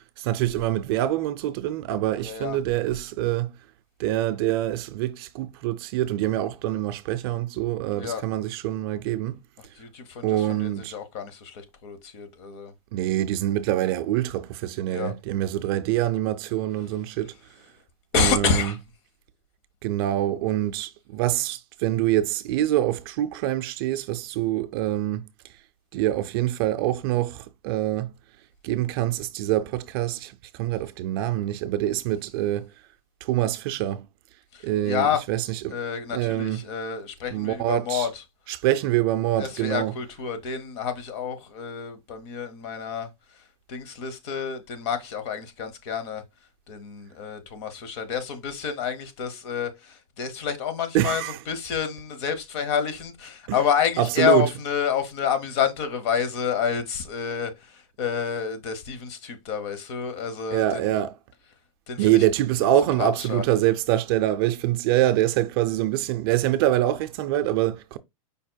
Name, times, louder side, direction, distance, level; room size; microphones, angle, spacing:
voice 1, 0.2-3.6 4.0-9.4 10.2-10.9 12.9-17.3 18.1-18.7 19.8-25.3 25.9-28.1 28.6-32.7 33.2-34.1 34.6-35.8 36.1-36.6 37.3-38.1 38.5-39.9 50.9-51.4 53.5-53.6 54.0-54.5 60.5-61.2 62.0-68.0, right 13 dB, 45° right, 0.4 m, -25 dB
voice 2, 2.2-2.6 8.0-8.2 9.8-12.7 14.9-15.1 18.1-18.8 34.5-35.2 35.7-38.1 39.4-43.1 43.7-46.2 46.7-61.0 61.9-62.2 63.0-63.4, left 7 dB, 50° left, 1.0 m, -29 dB
5.1 x 4.2 x 2.3 m
supercardioid pair, 155°, 18 cm